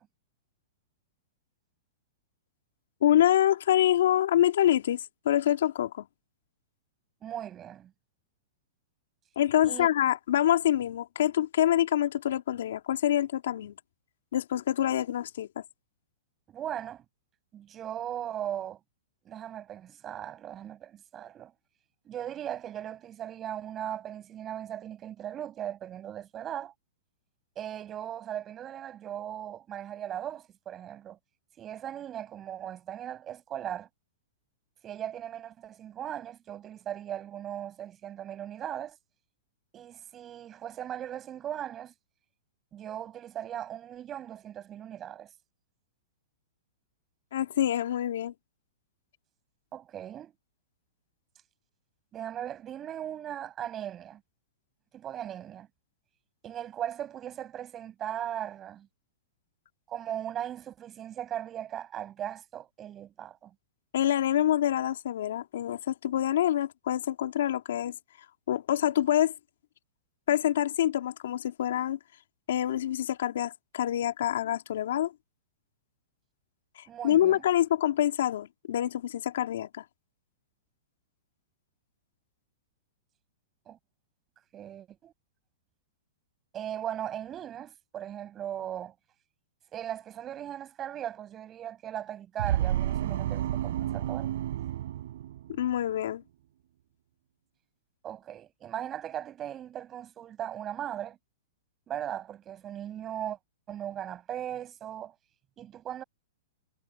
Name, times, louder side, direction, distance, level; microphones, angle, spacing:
voice 1, 3.0-6.1 9.4-13.7 14.3-15.6 47.3-48.3 63.9-68.0 68.5-69.3 70.3-72.0 72.5-75.1 76.8-79.8 95.6-96.2, left 11 dB, 70° left, 2.6 m, -26 dB
voice 2, 7.2-7.9 9.6-9.9 16.5-17.0 17.5-18.8 19.2-21.5 22.0-26.7 27.5-31.2 31.6-33.9 34.8-39.0 39.7-41.9 42.7-45.3 49.7-50.3 52.1-54.2 54.9-55.7 56.4-58.9 59.9-63.5 76.9-77.4 83.7-83.8 84.5-85.1 86.5-88.9 89.7-94.3 98.0-101.2 101.9-103.4 103.7-105.1 105.6-106.0, right 10 dB, 20° right, 6.3 m, -38 dB
sound 1, 92.4-95.9, right 12 dB, 65° right, 6.2 m, -31 dB
hypercardioid pair, 150°, 0 cm